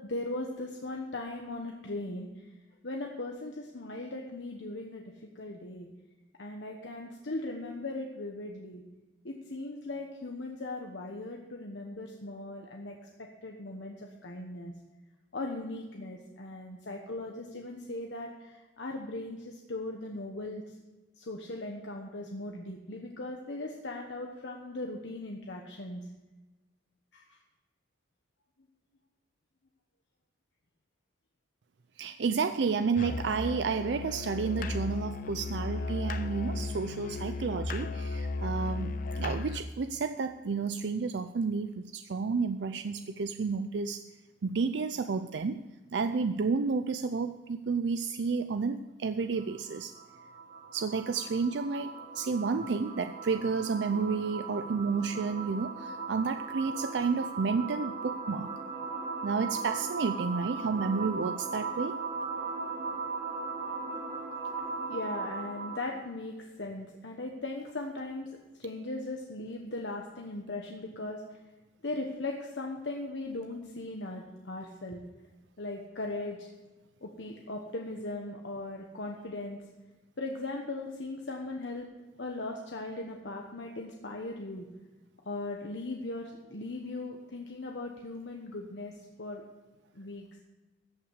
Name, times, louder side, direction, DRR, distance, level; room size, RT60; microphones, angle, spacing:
voice 1, 0.0-2.3 2.8-5.0 5.3-5.9 6.4-8.8 9.2-14.7 15.3-20.6 21.2-26.0 27.1-27.4 64.9-68.3 68.6-71.2 71.8-75.0 75.6-76.5 77.0-79.6 80.2-81.9 82.2-84.6 85.2-88.9 89.2-89.4 89.9-90.2, left 2 dB, 80° left, 1 dB, 1.1 m, -38 dB
voice 2, 32.0-44.0 44.4-45.6 45.9-49.9 50.7-58.5 59.2-61.9, right 5 dB, 70° right, 8 dB, 0.5 m, -31 dB
Musical instrument, 33.0-39.7, left 2 dB, 50° left, 0.6 m, -35 dB
sound 1, 49.3-66.0, right 4 dB, 45° right, 3.5 m, -38 dB
14.0 x 5.8 x 8.1 m, 1.2 s
head